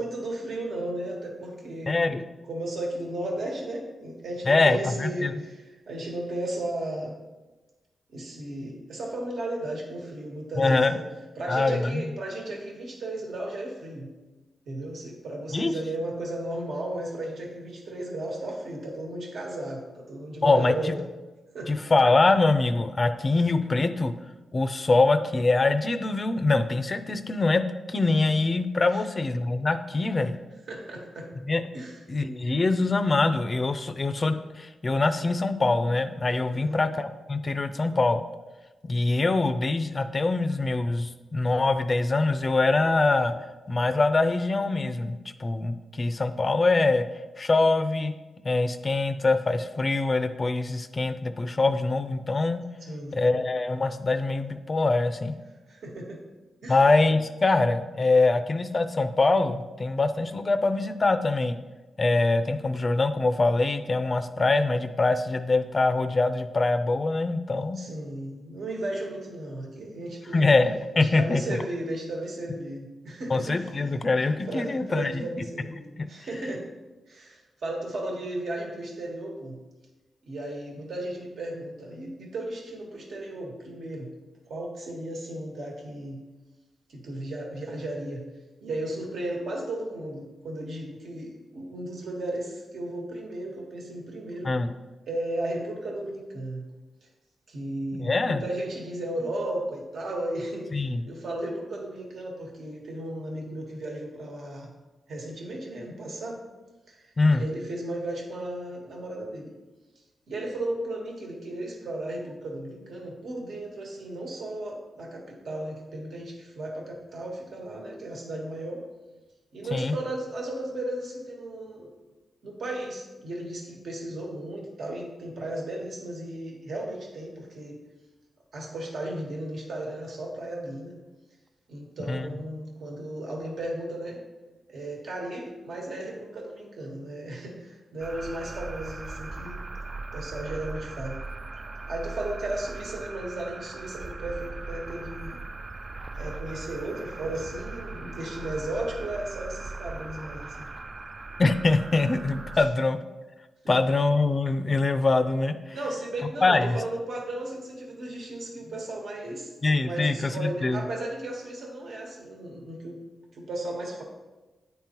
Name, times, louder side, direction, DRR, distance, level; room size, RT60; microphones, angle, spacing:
voice 1, 0.0-2.0 2.5-7.2 8.1-11.1 11.4-14.1 14.7-21.0 21.5-21.9 28.9-29.0 30.7-31.3 31.7-32.0 36.5-36.8 52.8-53.2 55.7-56.2 56.6-56.8 67.7-70.5 70.9-73.7 74.1-76.6 77.1-79.6 80.2-84.1 84.5-86.2 86.9-88.2 88.6-94.5 95.1-96.6 97.5-100.7 101.0-104.7 105.1-106.4 106.9-109.5 110.3-118.8 119.5-121.9 122.4-127.8 128.5-130.9 131.7-134.2 134.7-139.6 140.1-141.2 141.9-145.4 146.1-150.7 152.5-152.6 155.7-159.5 159.8-163.0 163.3-164.0, right 1 dB, 75° right, 0 dB, 1.3 m, -35 dB
voice 2, 1.9-2.2 4.4-5.4 10.6-11.0 11.5-12.1 15.5-15.7 20.4-20.7 21.7-24.1 24.5-27.6 27.9-30.4 31.5-31.6 32.1-38.2 38.9-43.3 43.7-47.0 47.4-48.1 48.4-52.6 53.1-55.4 56.7-61.6 62.0-67.8 70.3-71.6 73.3-75.3 76.0-76.1 94.4-94.7 98.0-98.4 100.7-101.0 107.2-107.5 119.7-120.0 132.1-132.3 151.4-153.0 153.7-155.8 156.4-156.8 159.6-160.8, left 3 dB, 40° left, 9 dB, 0.5 m, -24 dB
sound 1, 138.0-152.7, right 3 dB, 35° right, 0.3 m, -39 dB
9.7 x 3.7 x 3.0 m, 1.2 s
cardioid pair, 75°, 0 cm